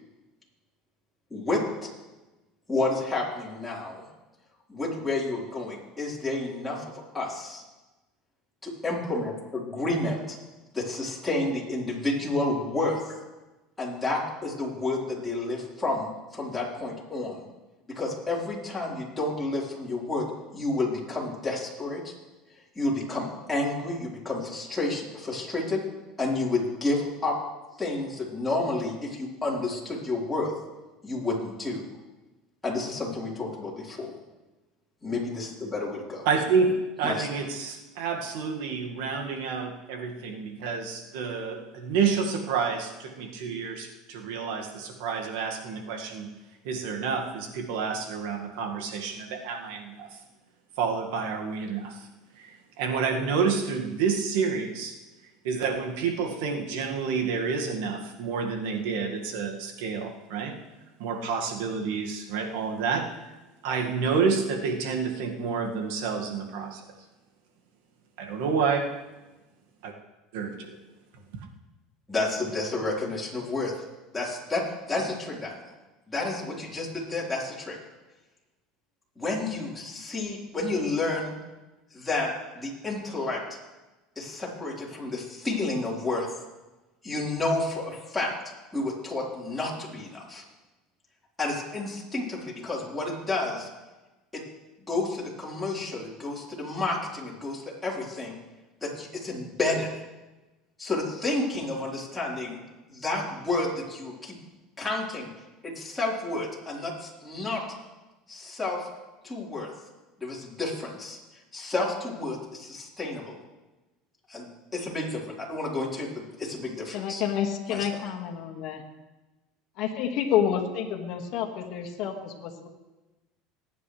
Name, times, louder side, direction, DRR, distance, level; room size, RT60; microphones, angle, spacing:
voice 1, 1.3-1.9 2.7-4.0 4.7-6.8 7.1-7.6 8.6-10.4 10.7-13.2 13.8-17.4 17.9-20.3 20.5-22.1 22.7-25.8 26.2-27.4 27.8-30.5 31.0-31.8 32.6-34.1 35.0-36.3 37.0-37.3 72.1-73.8 74.1-75.6 76.1-77.8 79.2-81.3 81.9-83.6 84.2-86.3 87.0-88.3 88.7-90.4 91.4-93.7 94.3-94.4 94.9-98.4 98.8-99.9 100.8-102.6 102.9-104.4 104.8-105.3 105.6-107.6 108.3-108.8 109.2-109.7 110.2-111.2 111.5-113.4 114.3-117.2 117.7-117.9, left 2 dB, 10° left, -5 dB, 4.3 m, -30 dB
voice 2, 36.3-46.3 46.6-50.2 50.8-52.1 52.4-54.9 55.4-60.5 61.0-63.1 63.6-66.8 68.2-68.9 69.8-69.9 70.3-70.7, right 5 dB, 80° right, 2 dB, 1.9 m, -29 dB
voice 3, 116.9-118.8 119.8-122.7, left 9 dB, 60° left, 3 dB, 1.8 m, -29 dB
21.0 x 9.3 x 3.3 m, 1.1 s
supercardioid pair, 115°, 0 cm